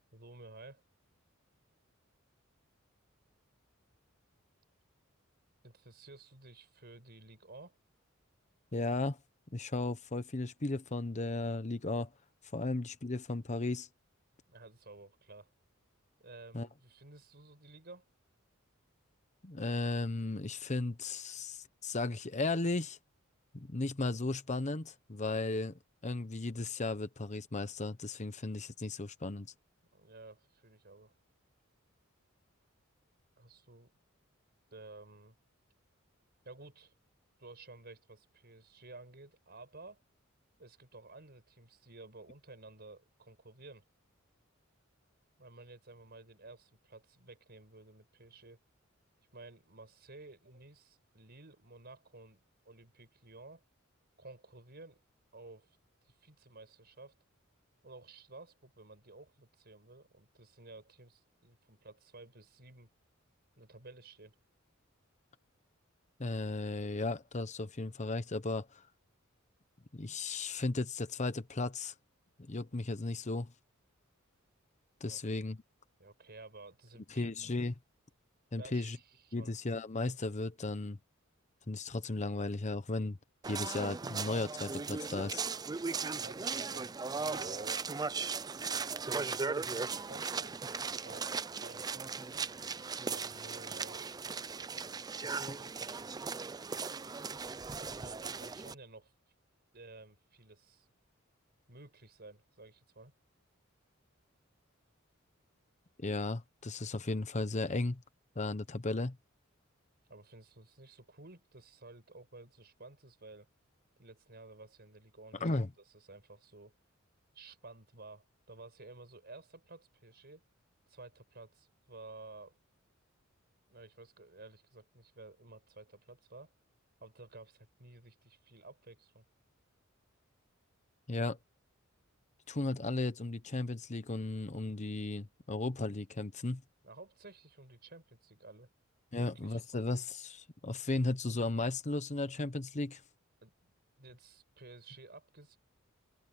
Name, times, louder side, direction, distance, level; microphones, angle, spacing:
voice 1, 0.1-0.8 5.6-7.8 12.6-12.7 14.5-15.5 16.2-18.0 29.9-31.1 33.4-33.9 34.7-35.4 36.4-36.9 37.4-40.0 40.6-43.8 45.4-48.6 49.3-53.6 54.2-55.0 55.3-55.8 56.1-57.1 57.8-62.9 63.6-64.4 75.1-75.3 76.0-77.5 78.6-79.5 86.2-87.8 89.0-90.6 91.0-92.4 93.1-94.1 95.0-96.1 97.8-99.1 99.7-100.9 101.7-103.1 110.1-113.5 114.0-115.5 115.9-116.7 117.3-120.4 120.9-122.6 123.7-126.5 127.0-129.2 136.8-138.7 139.1-139.8 143.4-143.7 144.0-145.6, right 2 dB, 50° right, 5.5 m, -53 dB
voice 2, 8.7-9.2 9.5-12.1 12.5-13.9 16.5-16.7 19.4-23.0 23.5-29.5 66.2-68.8 69.9-71.9 72.4-73.5 75.0-75.6 77.1-77.7 78.5-79.0 79.3-81.0 81.7-83.2 83.5-85.4 106.0-108.0 108.4-109.2 115.4-115.7 131.1-131.4 132.5-136.6 139.1-143.0, left 2 dB, 35° left, 1.0 m, -35 dB
sound 1, 83.4-98.7, right 4 dB, 20° right, 0.4 m, -38 dB
head